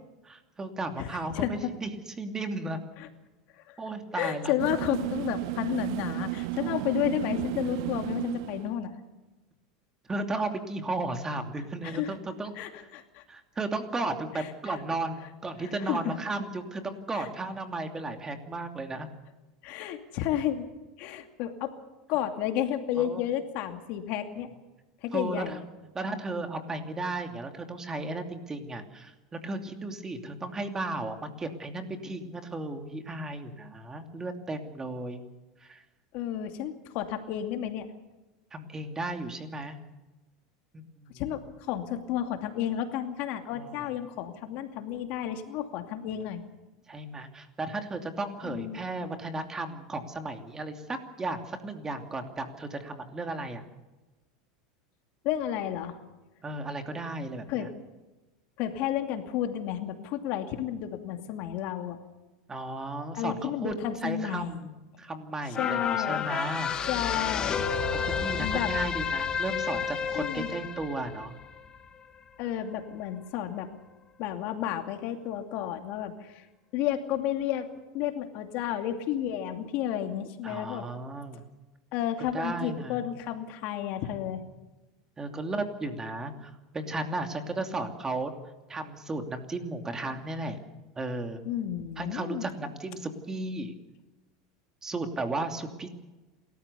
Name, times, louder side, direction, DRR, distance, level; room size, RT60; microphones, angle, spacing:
voice 1, 0.2-1.9 2.2-2.8 3.8-4.5 6.6-6.9 10.1-12.5 13.3-19.1 23.0-23.2 25.1-25.6 25.9-35.2 35.6-35.8 38.5-39.8 40.7-41.2 43.5-43.8 46.9-53.6 56.4-57.7 62.5-63.7 64.0-66.7 67.9-71.3 80.4-81.4 82.2-83.1 84.0-84.3 85.2-88.3 88.7-90.6 91.0-91.4 92.0-93.7 94.8-95.9, right 2 dB, 20° right, 6 dB, 2.7 m, -35 dB
voice 2, 1.0-1.6 3.0-3.1 3.6-3.8 4.1-9.0 11.8-12.2 12.6-13.2 14.3-14.8 15.6-16.2 17.1-17.3 19.6-20.7 21.0-21.8 22.1-24.5 25.0-25.7 36.1-37.9 41.1-46.4 48.4-48.8 55.2-56.0 57.5-57.7 58.6-62.0 63.1-64.6 65.6-66.3 66.9-67.7 68.3-68.7 70.1-70.5 72.4-73.7 74.2-76.5 76.7-77.7 77.9-80.8 81.9-84.4 91.4-92.5, left 11 dB, 60° left, 6 dB, 2.6 m, -32 dB
sound 1, 4.6-8.8, right 20 dB, 70° right, 0.6 m, -33 dB
sound 2, 65.5-72.2 72.6-72.7, left 7 dB, 25° left, 2.0 m, -31 dB
28.0 x 14.0 x 7.0 m, 1.1 s
supercardioid pair, 110°, 3 cm